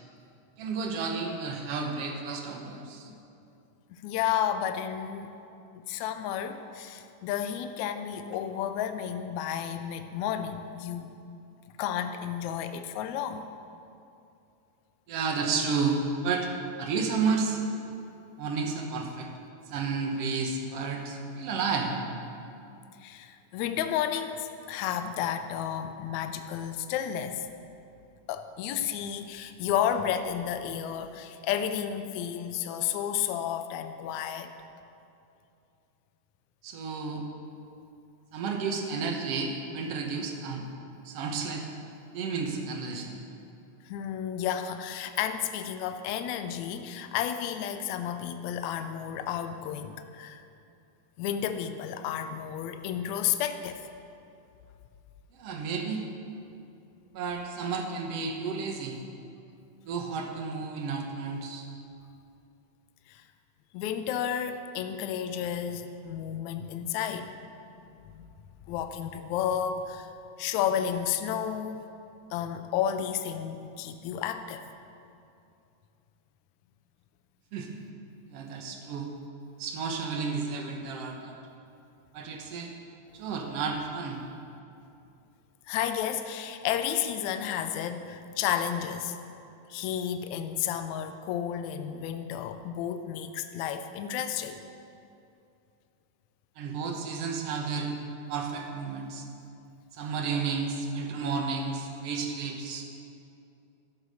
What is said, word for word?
You can go jogging and have breakfast outdoors. Yeah, but in summer, the heat can be overwhelming by mid morning. You can't enjoy it for long. Yeah, that's true. But early summers, mornings are perfect. Sun, breeze, birds feel alive. Winter mornings have that uh, magical stillness. Uh, you see your breath in the air, everything feels uh, so soft and quiet. So, summer gives energy, winter gives calm. Sounds like theme in this conversation. Hmm, yeah, and speaking of energy, I feel like summer people are more outgoing. Winter people are more introspective. Yeah, maybe. But summer can be too lazy, too hot to move in afternoons. Winter encourages movement inside, walking to work, shoveling snow, um, all these things keep you active. Yeah, that's true. Snow shoveling is a winter workout. But it's a chore, not fun. I guess every season has its challenges. Heat in summer, cold in winter, both makes life interesting. And both seasons have their perfect moments. Summer evenings, winter mornings, beach trips.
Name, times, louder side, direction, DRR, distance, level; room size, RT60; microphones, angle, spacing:
voice 1, 0.6-3.1 15.1-16.5 16.8-17.6 18.4-19.3 19.7-22.0 36.6-37.3 38.3-40.6 41.1-41.7 42.1-43.2 55.3-56.0 57.1-59.0 59.9-61.7 77.5-77.8 78.3-79.1 79.6-81.4 82.1-82.7 83.1-84.2 96.6-97.9 98.3-99.3 99.9-102.8, right 5 dB, 60° right, 2 dB, 1.7 m, -32 dB
voice 2, 4.0-5.3 5.8-11.1 11.8-13.5 23.0-27.5 28.3-34.5 43.9-50.4 51.2-53.8 63.1-63.2 63.7-67.4 68.1-68.3 68.7-70.1 70.4-71.8 72.3-74.6 85.7-89.2 89.7-94.6, left 9 dB, 85° left, 9 dB, 1.6 m, -32 dB
12.0 x 8.8 x 6.3 m, 2.6 s
omnidirectional pair, 4.0 m